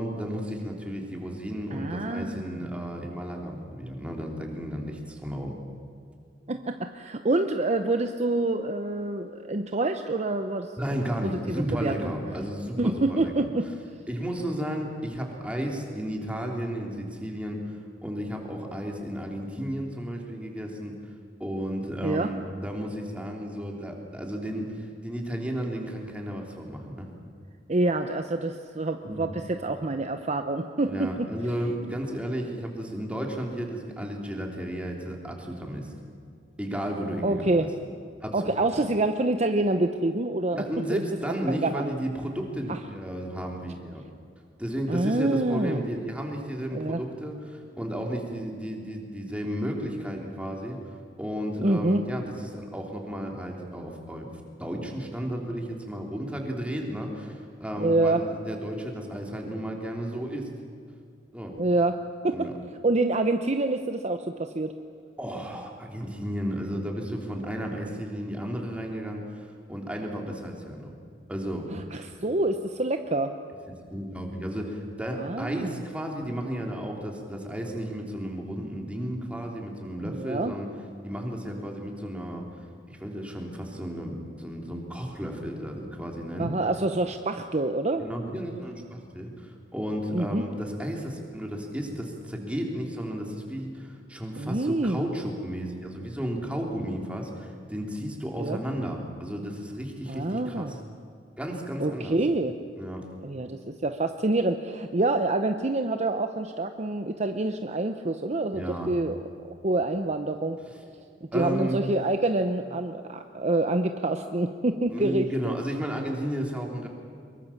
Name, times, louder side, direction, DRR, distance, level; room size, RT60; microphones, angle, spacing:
voice 1, 0.0-5.5 10.8-13.5 14.1-20.9 21.4-27.1 29.0-29.4 30.8-35.9 36.6-37.7 38.2-38.8 40.5-44.0 44.6-50.8 51.2-54.3 54.6-60.5 61.3-61.6 62.3-62.5 65.2-71.0 71.3-72.1 73.9-80.7 81.0-82.5 82.9-86.5 88.0-100.8 101.4-102.2 102.8-103.1 108.5-109.0 111.3-111.8 114.9-116.9, equal, 5° right, 0 dB, 3.3 m, -33 dB
voice 2, 1.7-2.6 6.5-10.7 11.2-12.1 12.8-13.7 22.0-22.3 27.7-31.3 37.2-37.7 38.3-40.6 40.9-41.0 41.5-41.9 42.7-42.8 44.9-45.8 46.7-47.0 51.6-52.0 57.8-58.2 61.6-62.0 62.2-62.5 62.8-64.7 71.7-73.3 75.2-75.8 80.0-80.5 86.4-88.0 90.1-90.4 94.4-95.1 98.4-98.6 100.1-100.8 101.8-102.5 103.2-109.2 109.6-110.6 111.3-115.6, right 2 dB, 40° right, 7 dB, 0.8 m, -27 dB
23.5 x 22.0 x 7.3 m, 2.3 s
head